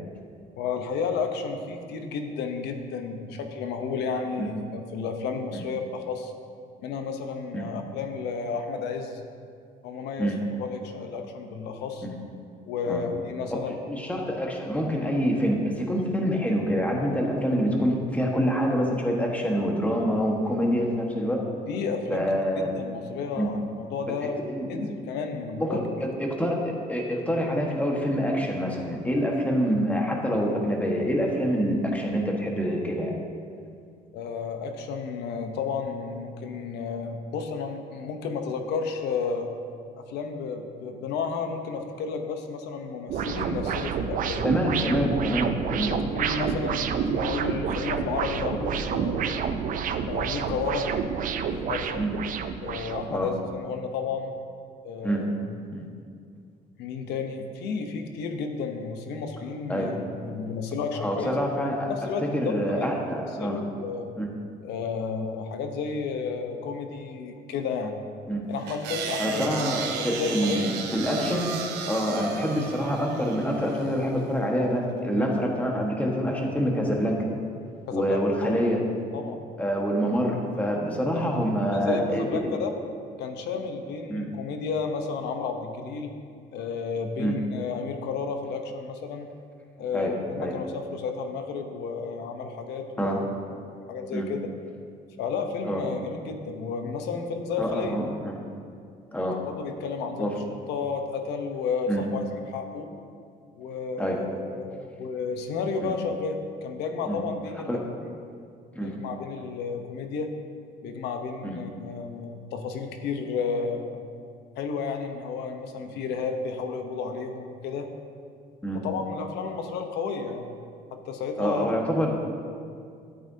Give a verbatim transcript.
والحقيقة الأكشن فيه كتير جدا جدا بشكل مهول يعني، في الأفلام المصرية بالأخص. منها مثلا أفلام لأحمد عز، هو مميز في موضوع الأكشن الأكشن بالأخص. وفي هو مثلا مش مش شرط اكشن، ممكن اي فيلم بس يكون فيلم حلو كده. عارف انت الافلام اللي بتكون فيها كل حاجه، مثلا شويه اكشن ودراما وكوميديا في نفس الوقت. في ف أفلام كتير جدا مصرية عن الموضوع ب- ده، بتنزل كمان ممكن موضوع كبير. اقترح اقترح عليا في الاول فيلم اكشن مثلا. ايه الافلام حتى لو اجنبيه، ايه الافلام الاكشن اللي انت بتحب كده يعني؟ آه، أكشن آه، طبعا ممكن. آه، بص أنا ممكن ما أتذكرش آه، أفلام ب- ب- بنوعها. ممكن أفتكر لك بس مثلا ممثلين مثلوا في الأكشن. تمام تمام تمام. في مثلا فيلم اسمه العركة، آه، أمير كرارة في الأكشن. آه، أحمد عز زي اه. ما قلنا طبعا. آه، أمم، أمم. مين تاني؟ في في كتير جدا ممثلين مصريين آه، ايوه. بيمثلوا أكشن هو كويس. بصراحه فعلا في أ- نفس الوقت افتكر بيقدروا اه. كمان اه. يمثلوا آه، أمم، آه، حاجات زي آه، كوميدي كده يعني. أمم. يعني أحمد فيلم انا أحمد عز بصراحه في, في, شايفه حلو. ال- في الاكشن، اه انا بحب الصراحه اكتر من اكتر الافلام اللي أنا بحب اتفرج عليها بقى، اللي انا اتفرجت عليها قبل كده فيلم اكشن، فيلم كازابلانكا و- كازابلانكا طبعا. والخليه طبعا. آه والممر. فبصراحه هم فيلم زي كازابلانكا ده كان شامل بين كوميديا مثلا عمرو عبد الجليل، آه، بين آه، أمير كرارة في الأكشن مثلا. آه، ايوه وهم كانوا ايوه. سافروا ساعتها المغرب وعملوا حاجات اه. وحاجات زي مم. كده. فلا فيلم اه. جميل جدا. ومثلا فيلم زي اه. الخلية اه. كان اه. برضه بيتكلم عن ضابط وف- شرطة اتقتل وصاحبه عايز مم. يجيب حقه و... ايوه. والسيناريو بقى مم. شغال. كان بيجمع مم. طبعا بين كنت. الاتنين، مم. بيجمع بين الكوميديا، بيجمع بين مم. آه، تفاصيل كتير آه، حلوة. يعني إن هو مثلا في إرهاب بيحاولوا يقبضوا عليهم وكده. فطبعا مم. من الأفلام المصرية القوية يعني حتى اه ساعتها. هو يعتبر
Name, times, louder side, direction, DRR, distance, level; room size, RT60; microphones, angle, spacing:
voice 1, 0.6-6.3 6.8-9.2 9.8-10.3 10.6-12.1 12.7-13.8 21.7-25.8 34.1-39.5 40.1-44.4 45.7-49.4 50.1-50.9 51.5-52.1 52.6-54.3 54.8-55.5 56.8-60.0 60.2-61.3 61.9-62.9 63.4-64.1 64.6-68.0 68.5-69.6 70.0-70.7 77.9-78.6 79.1-79.4 81.1-81.3 81.7-82.7 83.2-86.1 86.5-89.3 89.8-94.4 95.2-98.0 99.6-102.9 103.6-107.7 108.8-110.3 110.8-114.0 114.6-117.9 118.7-120.5 120.9-121.7, left 5 dB, 85° left, 5 dB, 1.0 m, -32 dB
voice 2, 13.9-21.4 22.1-22.7 23.4-23.5 24.5-24.8 25.6-33.1 44.4-45.9 52.0-52.2 53.1-53.3 55.0-55.2 55.7-55.9 59.7-59.9 61.0-61.9 62.3-63.6 64.2-64.3 68.3-68.5 69.2-71.5 71.9-77.3 77.9-78.8 79.6-82.5 84.1-84.2 87.2-87.4 89.9-90.6 93.0-93.2 94.1-94.3 95.6-95.8 97.6-98.4 99.1-99.4 100.2-100.4 101.9-102.0 104.0-104.2 105.8-105.9 107.1-107.2 107.7-107.8 108.7-109.0 111.4-111.6 118.6-118.8 121.4-122.2, equal, 10° left, -1 dB, 1.6 m, -26 dB
sound 1, 43.1-53.2, right 7 dB, 55° right, 0.5 m, -29 dB
sound 2, 68.7-74.0, right 6 dB, 85° right, 1.0 m, -34 dB
13.0 x 8.7 x 2.9 m, 2.3 s
cardioid pair, 110°, 17 cm